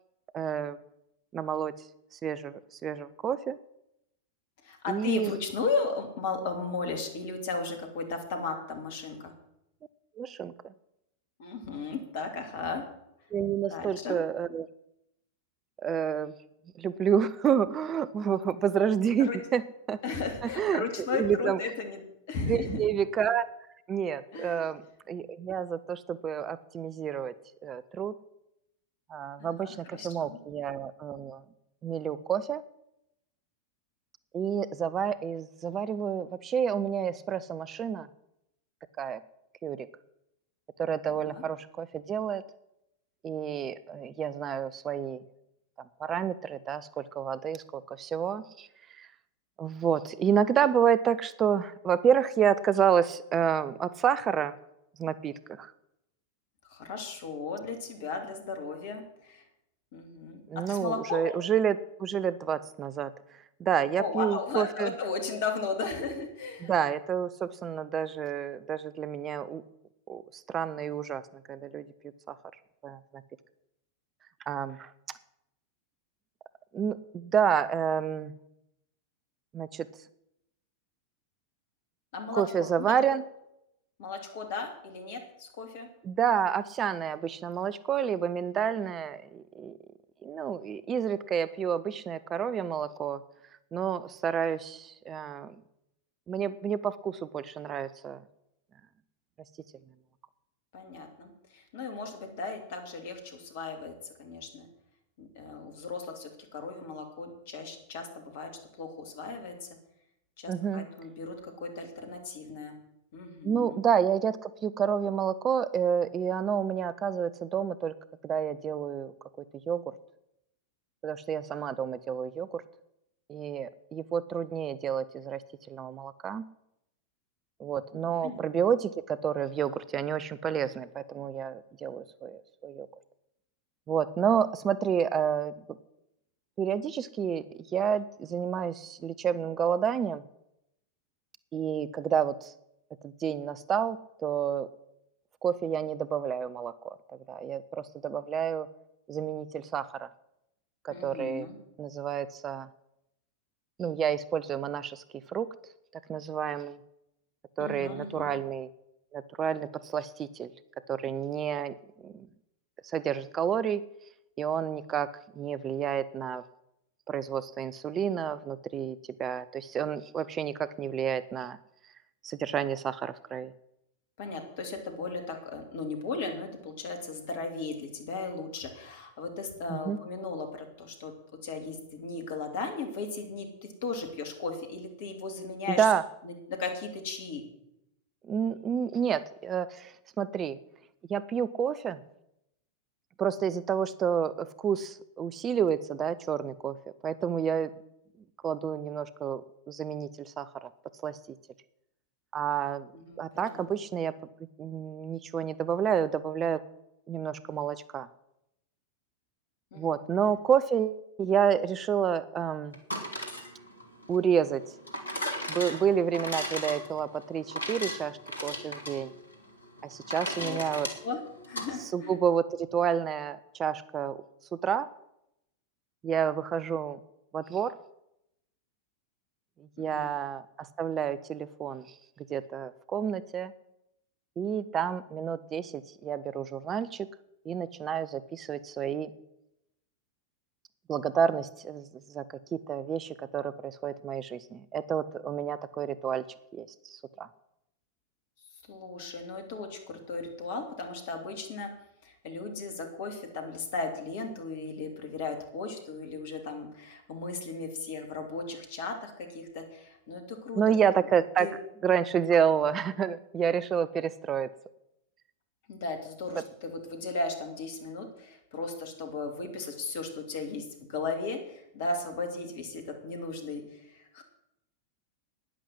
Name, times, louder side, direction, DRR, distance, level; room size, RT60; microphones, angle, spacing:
voice 1, 0.3-0.8 1.3-1.7 2.2-3.6 4.9-5.3 10.2-10.5 13.3-14.7 15.8-16.3 16.8-20.0 20.6-20.8 21.1-21.6 22.5-23.5 23.9-24.8 25.1-27.3 27.6-28.1 29.1-31.4 31.8-32.6 34.3-38.1 39.0-39.2 39.6-39.9 40.8-42.4 43.2-45.2 46.0-48.7 49.0-49.1 49.6-54.5 55.0-55.7 60.5-63.1 63.6-64.9 66.6-69.6 70.1-71.2 71.5-71.9 72.3-72.4 72.8-73.0 74.5-74.9 76.7-78.3 79.5-79.9 82.3-83.2 86.0-89.8 90.2-93.2 93.7-95.6 96.3-98.2 110.5-110.9 113.4-117.9 118.2-119.9 121.0-122.6 123.3-125.4 125.7-126.4 127.6-132.9 133.9-135.5 136.6-137.4 137.7-140.2 141.5-142.5 143.0-144.7 145.4-147.0 147.3-148.7 149.1-150.1 150.8-151.5 151.8-152.7 153.8-155.5 156.1-156.8 157.6-158.7 159.1-160.5 160.9-161.7 162.0-162.3 162.9-163.8 164.4-166.4 167.1-171.6 172.2-173.5 179.7-180.0 185.7-186.0 188.3-190.6 191.1-192.0 193.2-196.8 197.0-197.7 198.4-200.7 201.0-201.2 202.3-202.9 203.2-204.2 204.6-206.6 207.1-208.1 209.7-212.8 214.1-214.6 215.5-219.1 219.8-220.9 221.9-224.2 224.6-224.9 226.0-227.0 227.3-227.7 229.8-233.5 234.4-237.1 237.4-239.1 240.9-242.3 242.5-246.3 246.5-247.3 260.6-261.6 261.8-264.5, right 8 dB, 25° right, 15 dB, 0.6 m, -29 dB
voice 2, 4.6-9.3 11.4-12.8 13.7-14.2 19.2-19.4 20.0-22.8 24.3-24.6 29.4-30.4 41.1-41.4 56.7-59.4 59.9-60.4 60.7-61.4 64.0-66.8 82.1-83.1 84.0-85.9 100.7-103.9 104.2-104.7 105.2-108.5 108.8-109.7 110.4-112.8 113.1-113.8 127.9-128.4 150.9-151.5 157.6-158.3 174.2-181.1 181.4-185.9 186.2-187.4 202.9-203.7 209.7-210.3 220.4-220.6 221.0-221.2 221.5-222.1 229.8-230.1 248.7-251.7 252.0-260.7 261.4-261.5 265.7-274.2, left 4 dB, 55° left, 5 dB, 3.1 m, -36 dB
sound 1, 212.7-221.7, equal, 80° left, 2.3 m, -37 dB
11.0 x 10.0 x 7.8 m, 0.80 s
figure-of-eight pair, 90°, 0 cm